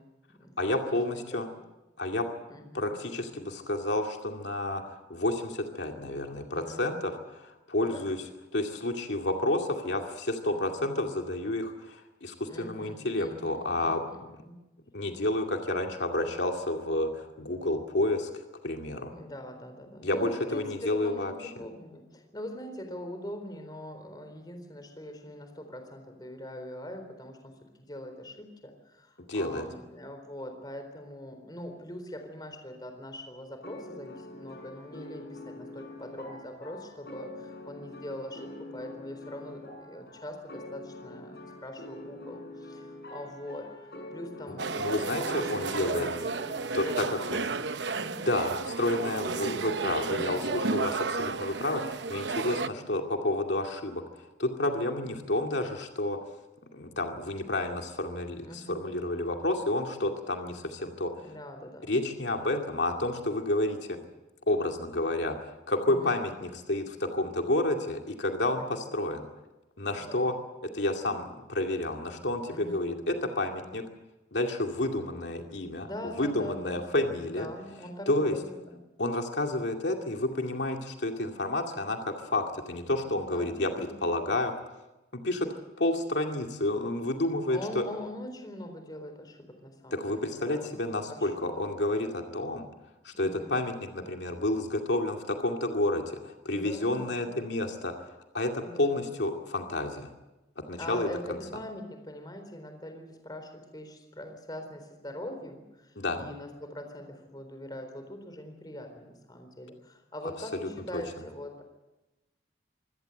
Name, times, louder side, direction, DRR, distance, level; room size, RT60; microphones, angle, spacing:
voice 1, 0.0-1.4 2.5-2.9 6.5-6.9 7.8-8.1 10.5-10.9 12.5-14.6 19.1-27.6 27.9-43.7 44.1-47.7 48.0-48.3 50.1-50.8 52.6-52.9 55.0-55.3 58.4-58.9 61.2-61.9 65.9-66.2 68.4-68.8 70.0-70.3 72.5-72.8 75.7-77.0 77.4-78.8 83.1-84.0 87.5-91.6 93.1-93.6 96.5-97.3 98.6-99.0 100.8-111.6, left 1 dB, 25° left, 6 dB, 4.0 m, -43 dB
voice 2, 0.6-1.5 2.0-2.3 2.7-8.2 8.5-14.0 14.9-18.3 18.6-19.1 20.0-21.3 29.3-29.7 44.5-46.1 46.7-47.5 48.3-54.0 54.4-56.2 56.7-61.1 61.9-64.0 64.5-69.3 69.8-70.3 70.7-73.8 74.3-75.9 76.2-77.5 78.1-78.3 79.0-84.5 85.1-87.8 89.9-92.7 93.0-98.1 98.3-100.1 100.6-101.4 106.0-106.3 110.9-111.0, left 1 dB, 80° left, 3 dB, 2.3 m, -30 dB
sound 1, 33.6-47.3, left 2 dB, 60° left, 6.4 m, -45 dB
sound 2, 44.6-52.7, right 4 dB, 80° right, 0.9 m, -32 dB
25.0 x 17.5 x 7.9 m, 1.0 s
head